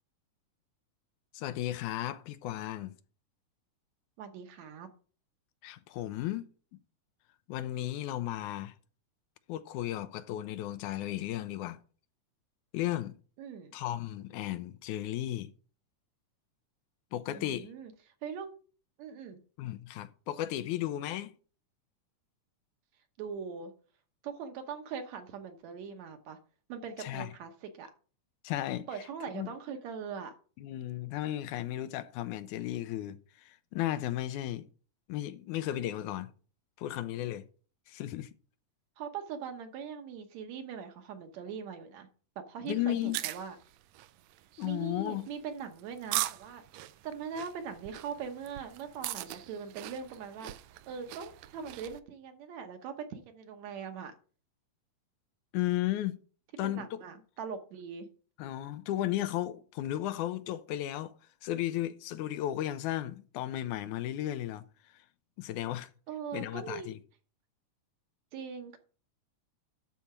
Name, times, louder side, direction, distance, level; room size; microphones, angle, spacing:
voice 1, 1.3-2.9 5.6-6.5 7.5-8.8 9.5-11.8 12.7-13.1 13.7-15.5 17.1-17.7 19.6-21.3 27.0-27.3 28.4-28.9 29.3-29.5 30.6-34.7 35.1-36.3 36.8-37.4 37.9-38.3 42.6-43.2 44.6-45.3 55.5-56.2 56.6-57.0 58.4-61.1 61.4-64.7 64.9-65.1 65.4-65.9 66.3-67.0, left 13 dB, 80° left, 2.0 m, -34 dB
voice 2, 4.2-4.9 13.4-13.7 17.3-17.9 18.2-18.5 19.0-19.4 23.2-23.7 24.2-26.4 26.7-27.9 28.9-30.4 39.0-42.1 42.4-43.6 44.6-46.6 47.0-54.1 56.6-58.1 66.1-66.9 68.3-68.8, right 6 dB, 65° right, 2.2 m, -41 dB
sound 1, 42.9-52.0, right 15 dB, 85° right, 1.5 m, -40 dB
12.0 x 4.2 x 5.9 m
omnidirectional pair, 3.6 m